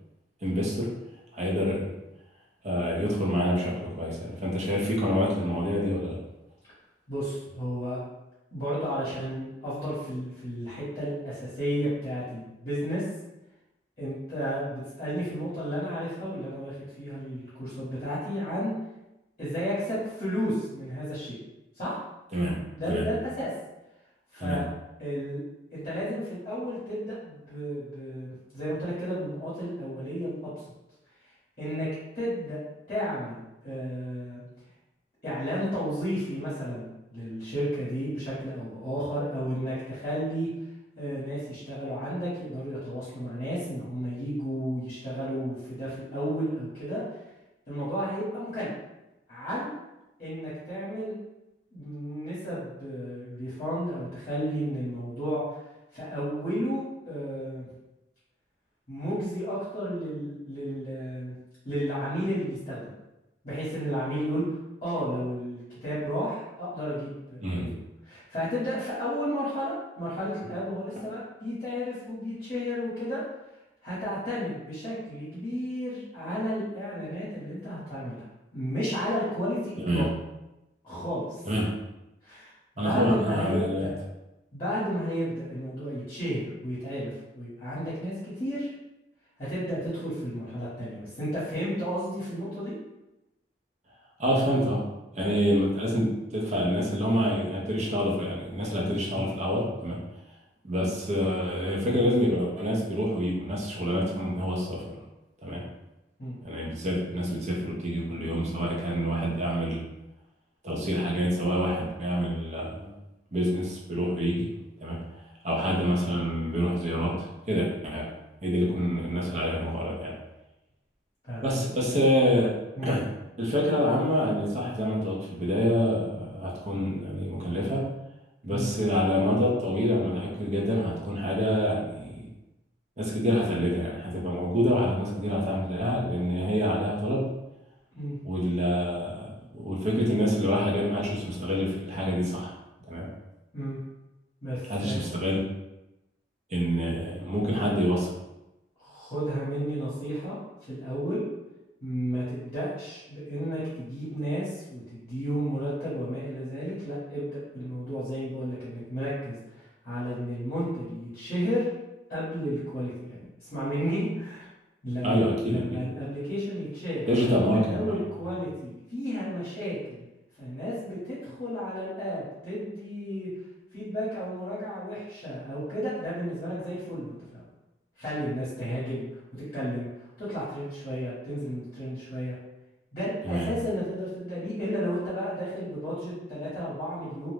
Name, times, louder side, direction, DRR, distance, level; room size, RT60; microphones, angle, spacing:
voice 1, 0.4-0.9 1.3-1.9 2.6-6.2 22.3-22.6 22.9-23.1 24.4-24.7 67.4-67.7 79.8-80.1 81.5-81.7 82.8-83.9 94.2-94.8 95.1-100.0 100.6-105.0 105.4-105.6 106.4-109.8 110.6-112.9 113.3-114.5 114.8-115.0 115.4-118.1 118.4-120.1 121.4-122.5 122.8-123.1 123.4-127.8 128.4-132.2 133.0-137.2 138.2-142.5 142.9-143.1 144.7-145.4 146.5-148.2 165.0-165.6 167.1-168.0 183.2-183.5, equal, 40° right, -3 dB, 0.6 m, -27 dB
voice 2, 7.1-8.0 8.5-13.0 14.0-18.7 19.4-21.4 21.7-22.0 22.8-23.5 24.3-24.7 25.0-25.4 25.7-30.6 31.6-31.9 32.1-32.6 32.9-34.4 35.2-40.5 41.0-47.0 47.7-48.7 49.3-49.7 50.2-51.1 51.7-55.6 55.9-57.7 58.9-61.3 61.6-62.9 63.4-67.7 68.0-73.2 73.8-80.1 80.8-81.5 82.2-83.9 84.5-88.7 89.4-92.7 99.1-99.3 106.2-106.3 121.2-121.6 122.8-122.9 128.5-128.7 138.0-138.2 143.5-143.8 144.4-145.0 148.8-150.4 150.7-151.2 151.8-161.7 162.1-164.5 164.8-167.2 167.5-170.0 170.4-173.3 173.7-177.4 178.0-179.9 180.2-182.3 182.9-187.3, equal, 35° left, -10 dB, 1.0 m, -33 dB
2.4 x 2.1 x 3.2 m, 0.95 s
head